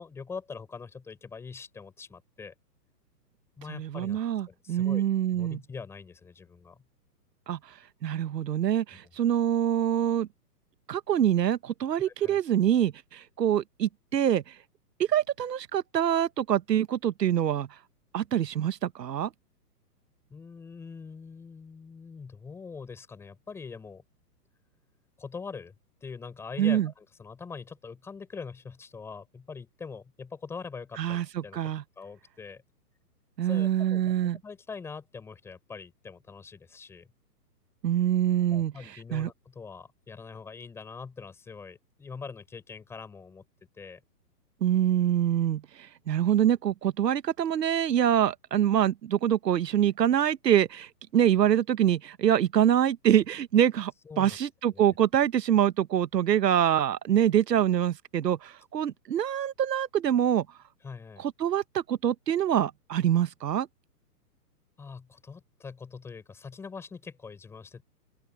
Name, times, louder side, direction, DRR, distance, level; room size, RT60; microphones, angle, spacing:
voice 1, 0.0-2.5 3.6-4.2 4.5-5.0 5.3-6.8 12.0-12.4 20.3-24.0 25.2-25.7 26.0-31.6 31.9-32.6 33.4-34.1 34.4-37.1 38.5-43.4 43.8-44.0 54.0-54.4 54.7-54.8 60.8-61.2 64.8-67.8, left 5 dB, 5° left, 6.6 m, -43 dB
voice 2, 3.7-5.6 7.5-7.6 8.0-10.3 10.9-14.5 15.1-17.7 18.1-19.3 26.6-26.9 31.0-31.8 33.4-34.4 37.8-39.3 44.6-53.9 54.2-60.5 61.2-63.7, right 10 dB, 85° right, 1.1 m, -25 dB
open air
hypercardioid pair, 180°, 48 cm